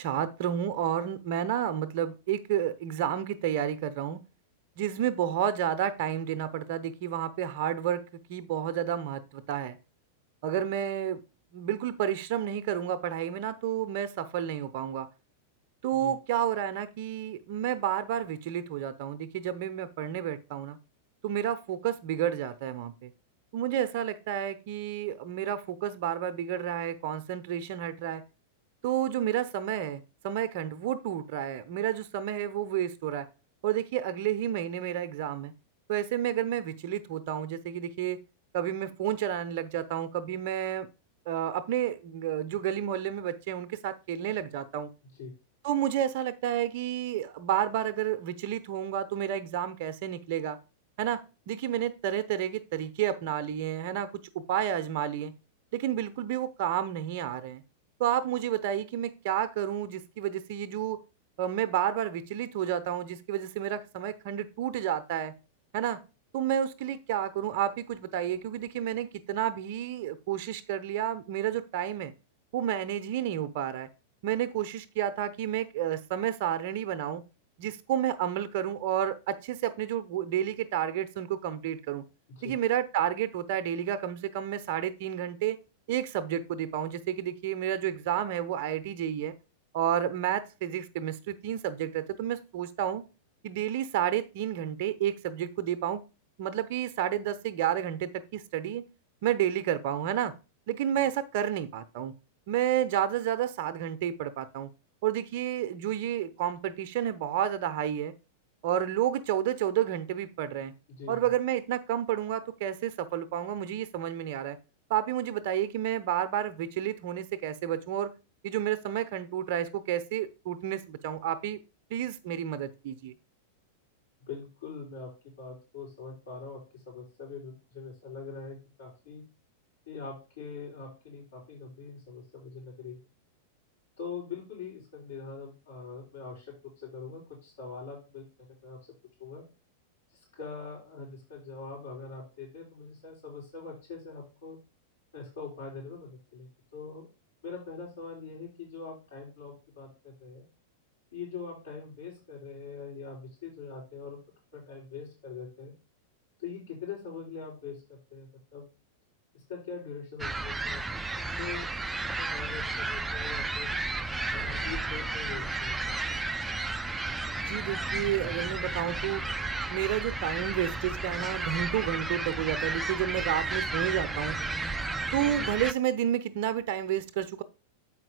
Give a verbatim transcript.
छात्र हूँ और मैं ना मतलब एक एग्ज़ाम की तैयारी कर रहा हूँ, जिसमें बहुत ज़्यादा टाइम देना पड़ता है। देखिए, वहाँ पे हार्ड वर्क की बहुत ज़्यादा महत्वता है। अगर मैं बिल्कुल परिश्रम नहीं करूँगा पढ़ाई में ना, तो मैं सफल नहीं हो पाऊँगा। तो जी, क्या हो रहा है ना कि मैं बार-बार विचलित हो जाता हूँ। देखिए, जब भी मैं पढ़ने बैठता हूँ ना, तो मेरा फ़ोकस बिगड़ जाता है वहाँ पे। तो मुझे ऐसा लगता है कि मेरा फ़ोकस बार-बार बिगड़ रहा है, कॉन्सन्ट्रेशन हट रहा है। तो जो मेरा समय है, समय खंड वो टूट रहा है। मेरा जो समय है वो वेस्ट हो रहा है। और देखिए, अगले ही महीने मेरा एग्ज़ाम है। तो ऐसे में अगर मैं विचलित होता हूँ, जैसे कि देखिए कभी मैं फ़ोन चलाने लग जाता हूँ, कभी मैं अ, अपने ग जो गली-मोहल्ले में बच्चे हैं उनके साथ खेलने लग जाता हूँ। जी, तो मुझे ऐसा लगता है कि बार-बार अगर विचलित होऊँगा तो मेरा एग्ज़ाम कैसे निकलेगा, है ना? देखिए, मैंने तरह-तरह के तरीके अपना लिए हैं, है ना? कुछ उपाय आज़मा लिए हैं, लेकिन बिल्कुल भी वो काम नहीं आ रहे हैं। तो आप मुझे बताइए कि मैं क्या करूँ जिसकी वज़ह से ये जो अ, मैं बार-बार विचलित हो जाता हूँ, जिसकी वज़ह से मेरा समय खंड टूट जाता है, है ना? तो मैं उसके लिए क्या करूँ? आप ही कुछ बताइए, क्योंकि देखिए मैंने कितना भी कोशिश कर लिया, मेरा जो टाइम है, वो मैनेज ही नहीं हो पा रहा है। मैंने कोशिश किया था कि मैं एक अ, समय सारिणी बनाऊँ, जिसको मैं अमल करूँ और अच्छे से अपने जो वो डेली के टारगेट्स हैं, उनको कंप्लीट करूँ। देखिए, जी, मेरा टारगेट होता है डेली का कम से कम मैं साढ़े तीन घंटे एक सब्जेक्ट को दे पाऊँ। जैसे कि देखिए, मेरा जो एग्ज़ाम है वो आई आई टी जे ई है और मैथ्स, फिज़िक्स, केमिस्ट्री तीन सब्जेक्ट रहते हैं। तो मैं सोचता हूँ कि डेली साढ़े तीन घंटे एक सब्जेक्ट को दे पाऊँ। मतलब कि साढ़े दस से ग्यारह घंटे तक की स्टडी मैं डेली कर पाऊँ, है ना? लेकिन मैं ऐसा कर नहीं पाता हूँ। मैं ज़्यादा से ज़्यादा सात घंटे ही पढ़ पाता हूँ। और देखिए, जो ये कॉम्पिटिशन है बहुत ज़्यादा हाई है और लोग चौदह चौदह घंटे भी पढ़ रहे हैं। जी। और अगर मैं इतना कम पढ़ूँगा तो कैसे सफल हो पाऊँगा, मुझे ये समझ में नहीं आ रहा है। तो आप ही मुझे बताइए कि मैं बार-बार विचलित होने से कैसे बचूँ और ये जो मेरा समय खंड टूट रहा है इसको कैसे टूटने से बचाऊँ? आप ही प्लीज़ मेरी मदद कीजिए। बिल्कुल, मैं आपकी बात को समझ पा रहा हूँ, आपकी समस्या भी मुझे ऐसा लग रहा है कि काफ़ी ये आपके आपके लिए काफ़ी गंभीर समस्या मुझे लग रही है। तो बिल्कुल ही इसका निदान अ, मैं आवश्यक रूप से करूँगा। कुछ सवालात मैं पहले मैं आपसे पूछूँगा, जिसका अ, जिसका जवाब अगर आप देते हैं, तो मुझे शायद समस्या को अच्छे से आपको इसका उपाय देने में मदद मिलेगी। तो मेरा पहला सवाल ये है कि जो आप टाइम ब्लॉक की बात कर रहे हैं, ये जो आप टाइम वेस्ट कर रहे हैं या आप विचलित हो जाते हैं और अपना टाइम वेस्ट कर देते हैं, तो ये कितने समय के लिए आप वेस्ट करते हैं? मतलब इसका क्या ड्यूरेशन होती है कि आप कितने कितना टाइम वेस्ट कर देते हैं या फिर अ, अजीब देर में वेस्ट करते हैं? जी देखिए, अगर मैं बताऊँ तो मेरा जो टाइम वेस्टेज का है ना, घंटों-घंटों तक हो जाता है। देखिए, जब मैं रात में सोने जाता हूँ, तो भले से मैं दिन में कितना भी टाइम वेस्ट कर चुका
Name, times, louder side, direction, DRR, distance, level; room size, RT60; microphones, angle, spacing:
voice 1, 0.0-4.2 4.8-8.0 8.3-9.8 10.4-11.2 11.5-15.1 15.8-20.8 21.2-23.1 23.5-28.2 28.8-33.3 33.6-35.5 35.9-38.2 38.5-40.9 41.3-44.9 45.6-50.6 51.0-51.2 51.5-55.3 55.7-57.6 58.0-61.0 61.4-65.3 65.7-66.0 66.3-72.1 72.5-73.9 74.2-77.2 77.6-82.0 82.4-85.6 85.9-89.3 89.7-93.0 93.4-96.0 96.4-98.8 99.2-100.3 100.7-102.1 102.5-104.7 105.0-108.1 108.6-110.7 111.1-114.6 114.9-118.1 118.4-121.6 121.9-123.1 167.4-169.2 169.7-174.4 175.1-177.4, right 10 dB, 55° right, 12 dB, 0.6 m, -30 dB
voice 2, 45.0-45.4 82.3-82.5 110.9-111.2 124.3-125.1 125.4-129.2 129.9-133.1 134.0-138.2 138.6-138.8 139.2-139.4 140.1-144.6 145.1-147.1 147.4-150.4 151.1-154.2 154.5-155.7 156.4-158.6 159.3-161.7 162.0-163.7 164.3-166.0, left 5 dB, 75° left, -7 dB, 4.1 m, -42 dB
sound 1, 160.2-175.7, right 3 dB, 10° right, 0.4 m, -33 dB
7.2 x 5.1 x 4.9 m, 0.32 s
hypercardioid pair, 95°, 0 cm